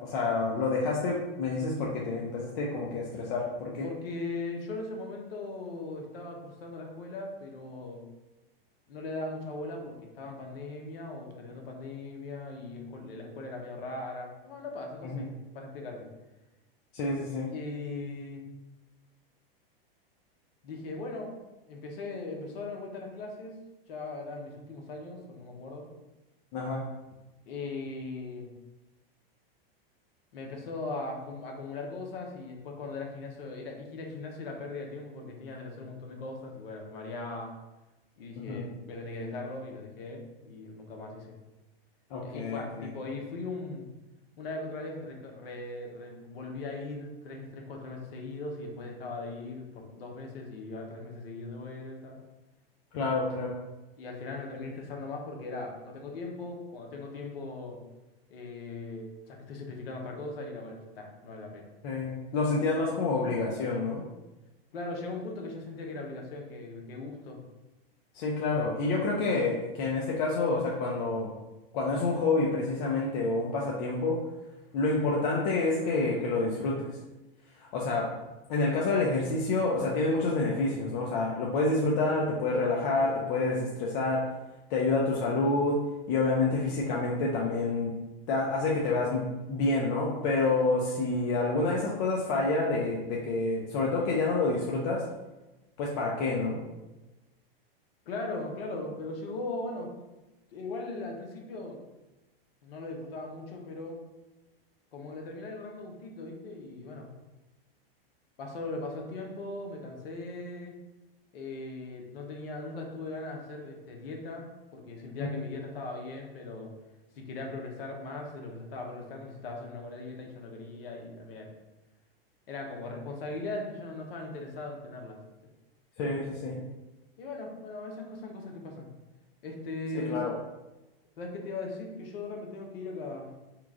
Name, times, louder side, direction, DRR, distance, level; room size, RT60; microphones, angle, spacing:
voice 1, 0.0-3.9 15.0-15.2 16.9-17.5 26.5-26.9 38.5-38.7 42.1-42.9 52.9-53.6 61.8-64.0 68.1-71.3 71.7-74.2 74.7-76.9 77.6-78.1 78.5-84.3 84.7-85.8 86.1-87.9 88.3-95.0 95.8-96.6 115.2-115.4 126.0-126.6 130.1-130.3, left 3 dB, 45° left, -3 dB, 0.6 m, -28 dB
voice 2, 3.8-8.0 8.9-15.3 15.5-16.1 17.5-18.4 20.6-21.3 21.7-23.6 23.9-25.9 27.5-28.5 30.3-37.5 38.2-41.4 42.2-43.9 44.4-52.2 54.0-57.8 58.3-61.7 64.7-67.4 98.1-99.9 100.5-101.8 102.6-104.0 104.9-107.1 108.4-110.7 111.3-116.7 117.2-121.5 122.5-125.2 127.2-128.9 129.4-130.3 131.2-133.3, left 3 dB, 75° left, 1 dB, 0.9 m, -39 dB
3.0 x 2.4 x 3.6 m, 1.0 s
hypercardioid pair, 125°, 30 cm